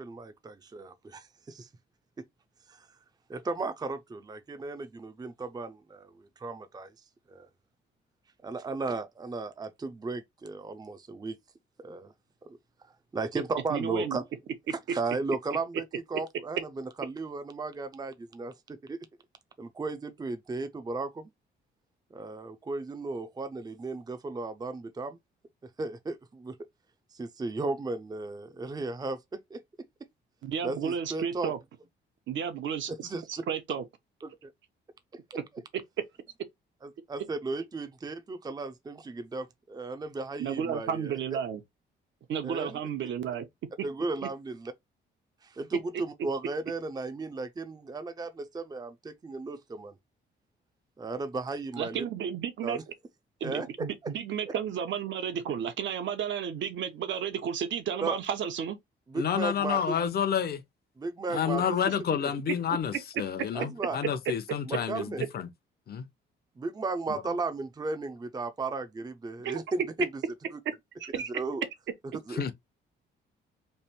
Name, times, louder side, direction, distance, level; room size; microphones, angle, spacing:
voice 1, 0.0-1.7 2.7-2.9 3.3-6.9 7.3-7.5 8.4-11.4 11.8-12.1 13.1-14.2 14.9-15.8 16.1-19.0 19.6-21.3 22.1-25.2 25.8-26.5 27.1-29.2 29.5-29.6 30.6-31.5 32.9-33.4 34.2-34.3 35.3-35.4 37.1-41.1 42.4-42.8 43.8-44.7 45.4-49.9 51.0-52.0 52.6-52.8 53.4-53.9 58.0-58.2 59.1-59.8 61.0-61.8 63.5-64.0 64.7-65.2 66.6-70.1 71.3-71.6 72.3-72.4, right 3 dB, 20° right, 0.6 m, -35 dB
voice 2, 13.7-14.2 30.4-31.6 32.3-33.8 35.7-35.8 40.4-41.6 42.3-43.4 45.9-46.0 51.8-52.8 53.4-58.8 69.4-69.6 70.6-71.3, right 8 dB, 70° right, 1.0 m, -32 dB
voice 3, 59.2-60.6 61.3-65.5 65.9-66.0 67.1-67.2 72.3-72.5, left 8 dB, 50° left, 0.8 m, -29 dB
3.4 x 2.5 x 4.4 m
cardioid pair, 90°, 20 cm